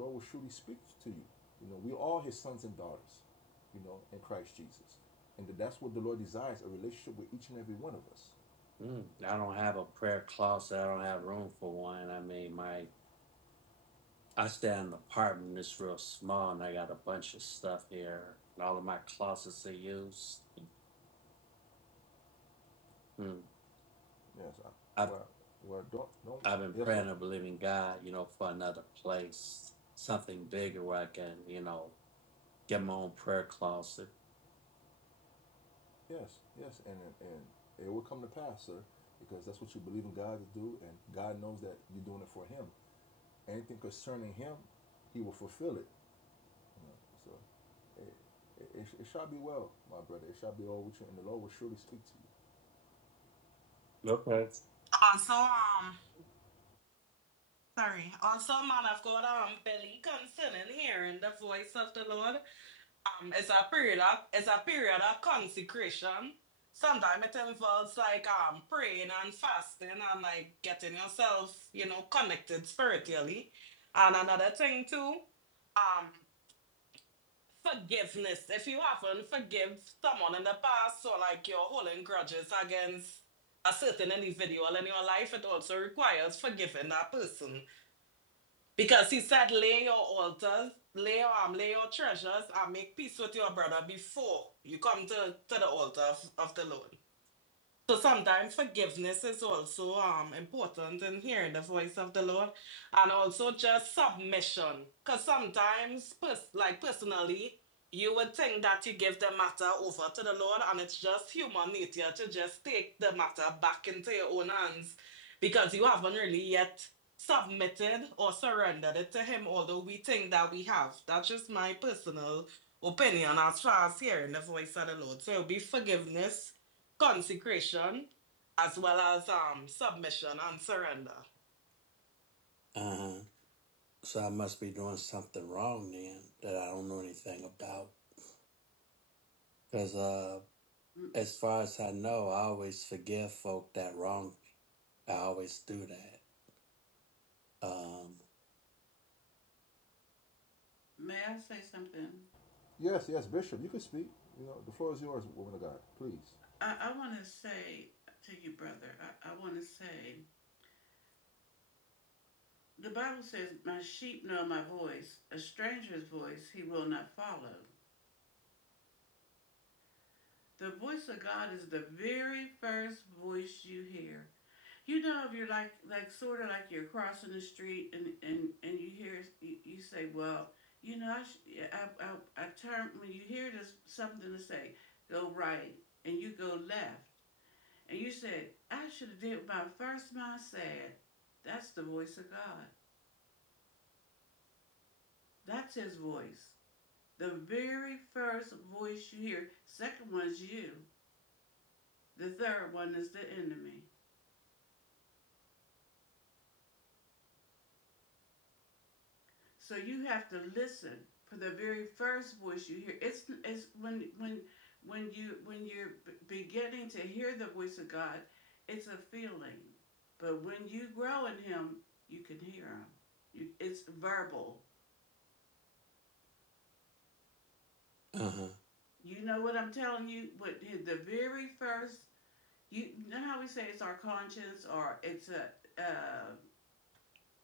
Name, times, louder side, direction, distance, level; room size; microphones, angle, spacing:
voice 1, 0.0-9.2 12.6-12.7 13.0-14.4 20.5-23.2 23.8-25.2 25.6-26.5 26.7-27.1 29.7-30.1 32.3-32.7 34.3-54.1 56.3-56.8 152.3-156.6, left 2 dB, 30° left, 0.6 m, -47 dB
voice 2, 8.8-12.9 14.4-20.7 23.2-23.5 25.0-25.1 26.4-29.7 30.0-31.9 32.7-34.1 54.0-54.5 132.7-133.3 134.0-137.9 138.2-138.4 139.7-140.4 141.1-144.3 145.1-146.2 147.6-148.2 228.1-228.6, right 3 dB, 30° right, 0.4 m, -39 dB
voice 3, 55.0-56.0 57.8-62.8 63.0-66.3 66.8-75.2 75.8-76.1 77.6-79.8 80.0-83.0 83.6-87.6 88.8-96.9 97.9-107.5 107.9-116.9 117.2-122.6 122.8-126.5 127.0-128.0 128.6-131.3, right 5 dB, 70° right, 0.6 m, -33 dB
voice 4, 151.0-152.3 156.6-157.9 158.2-160.2 162.8-167.6 170.6-180.5 180.8-185.8 186.0-187.0 187.9-190.9 191.4-192.7 195.4-196.5 197.2-200.8 202.2-203.8 209.6-218.2 218.7-219.7 220.2-221.8 222.1-222.9 223.3-224.6 229.0-232.0 232.7-235.5 235.8-236.4, left 2 dB, 75° left, 1.4 m, -42 dB
6.4 x 3.1 x 5.0 m
head